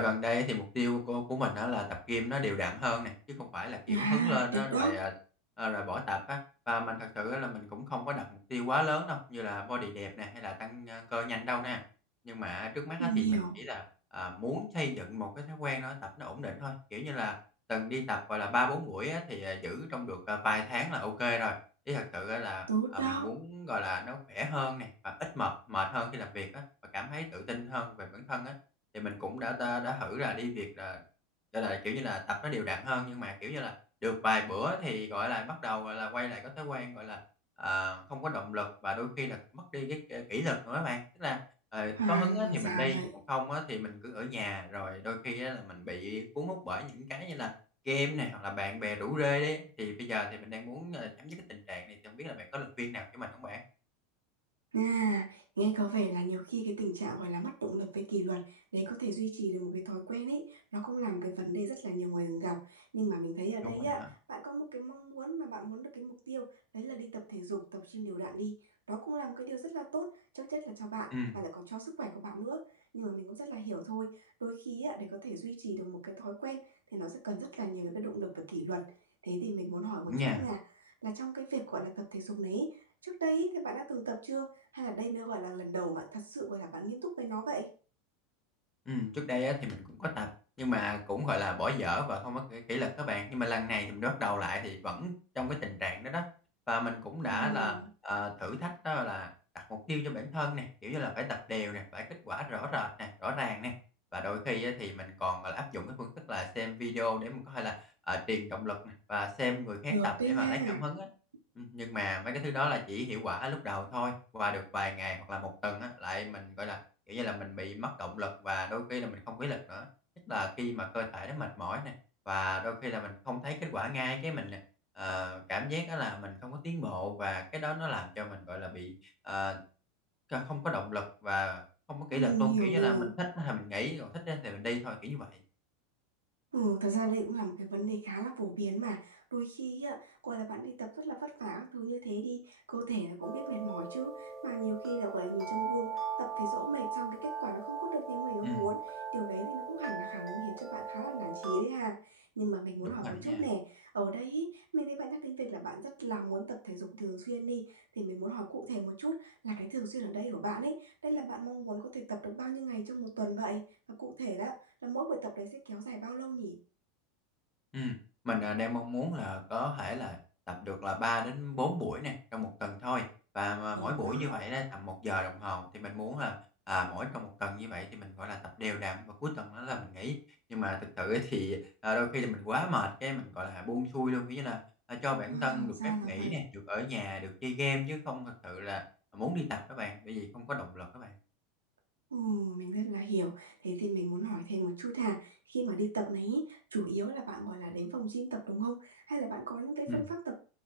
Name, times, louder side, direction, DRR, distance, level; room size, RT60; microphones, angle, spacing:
voice 1, 0.0-5.1 5.6-6.4 6.7-11.8 12.2-13.8 14.1-17.3 17.7-21.5 21.9-22.7 22.9-26.6 26.9-28.5 28.9-31.0 31.5-33.7 34.0-37.2 37.6-41.4 41.7-43.0 43.3-47.5 47.8-53.6 63.6-64.1 71.1-71.4 80.1-80.4 88.9-90.3 90.6-96.2 96.7-97.7 98.0-99.3 99.5-103.7 104.1-107.7 108.1-111.1 111.6-116.8 117.1-119.9 120.3-121.9 122.3-124.6 124.9-128.9 129.2-129.6 130.3-131.6 131.9-135.4 148.4-148.6 152.8-153.4 167.7-168.0 168.2-170.2 170.5-173.0 173.3-176.3 176.7-180.2 180.5-184.6 184.9-188.8 189.1-191.1 199.9-200.1, left 2 dB, 15° left, 2 dB, 0.8 m, -36 dB
voice 2, 3.9-4.9 13.0-13.5 22.7-23.3 42.0-43.1 54.7-64.0 64.3-66.5 66.7-68.5 68.9-70.1 70.3-72.6 72.9-76.6 76.9-78.9 79.2-80.6 80.9-82.8 83.0-84.5 84.7-87.7 97.2-97.9 109.9-110.8 132.1-133.1 136.5-148.8 149.1-163.6 164.0-164.6 164.8-166.6 173.7-174.3 185.3-186.4 192.1-200.4, right 4 dB, 85° right, 4 dB, 0.4 m, -35 dB
sound 1, 143.2-151.6, right 6 dB, 25° right, 0.4 m, -39 dB
3.3 x 2.2 x 2.3 m, 0.37 s
figure-of-eight pair, 85°, 0 cm